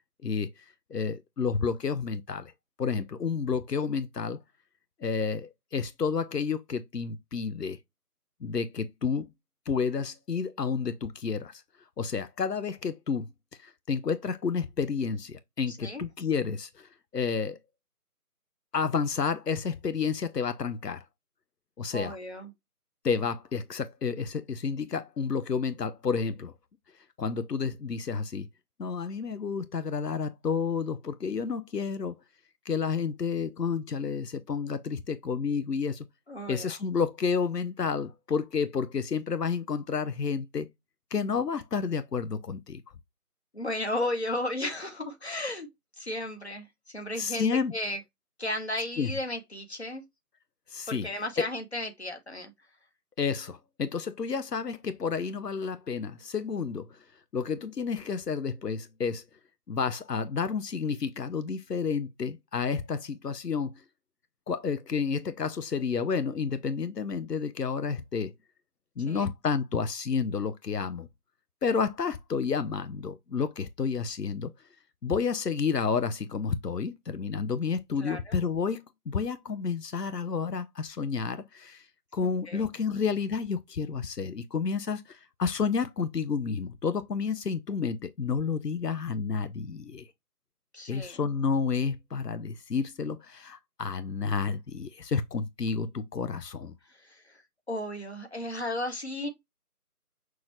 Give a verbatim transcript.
Y eh, los bloqueos mentales. Por ejemplo, un bloqueo mental eh, es todo aquello que te impide de que tú puedas ir a donde tú quieras. O sea, cada vez que tú te encuentras con una experiencia en que Sí, tú quieres eh, avanzar, esa experiencia te va a trancar. O sea, obvio. te va, exac- eh, ese- eso indica un bloqueo mental. Por ejemplo, cuando tú de- dices así, no, a mí me gusta agradar a todos porque yo no quiero que la gente, cónchale, se ponga triste conmigo y eso. Ese es Obvio. un bloqueo mental. ¿Por qué? Porque siempre vas a encontrar gente que no va a estar de acuerdo contigo. Bueno, obvio, obvio. Siempre, siempre hay gente Siempre. que que anda ahí de metiche, porque hay Sí. demasiada gente metida también. Eso. Entonces tú ya sabes que por ahí no vale la pena. Segundo, lo que tú tienes que hacer después es, vas a dar un significado diferente a esta situación, cua- eh, que en este caso sería, bueno, independientemente de que ahora esté Sí, no tanto haciendo lo que amo, pero hasta estoy amando lo que estoy haciendo. Voy a seguir ahora así como estoy, terminando mi estudio, claro, pero voy, voy a comenzar ahora a soñar con lo okey. que en realidad yo quiero hacer y comienzas a soñar contigo mismo. Todo comienza en tu mente. No lo digas a nadie. Sí, Eso no es para decírselo a nadie. Eso es contigo, tu corazón. obvio. Es algo así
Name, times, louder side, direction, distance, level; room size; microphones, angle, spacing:
voice 1, 0.9-2.5 2.8-4.4 5.0-7.8 8.4-9.3 9.7-11.6 12.0-13.3 13.6-17.6 18.7-21.0 21.8-22.2 23.0-26.5 27.2-28.5 28.8-32.1 32.7-36.0 36.5-40.7 41.1-42.8 47.2-47.7 49.0-49.1 50.7-51.1 51.4-51.5 53.2-57.0 57.3-59.2 59.7-63.8 64.5-68.3 69.0-71.1 71.6-74.5 75.0-81.8 82.1-90.1 90.9-96.7, left 5 dB, 90° left, 0.8 m, -30 dB
voice 2, 15.7-16.0 21.9-22.5 36.3-36.8 43.5-45.7 46.0-48.0 48.4-50.0 50.9-52.5 69.1-69.3 78.0-78.4 82.5-82.7 90.7-91.2 96.9-97.4 97.7-99.3, left 1 dB, 45° left, 1.1 m, -34 dB
6.2 x 2.4 x 3.0 m
figure-of-eight pair, 180°, 47 cm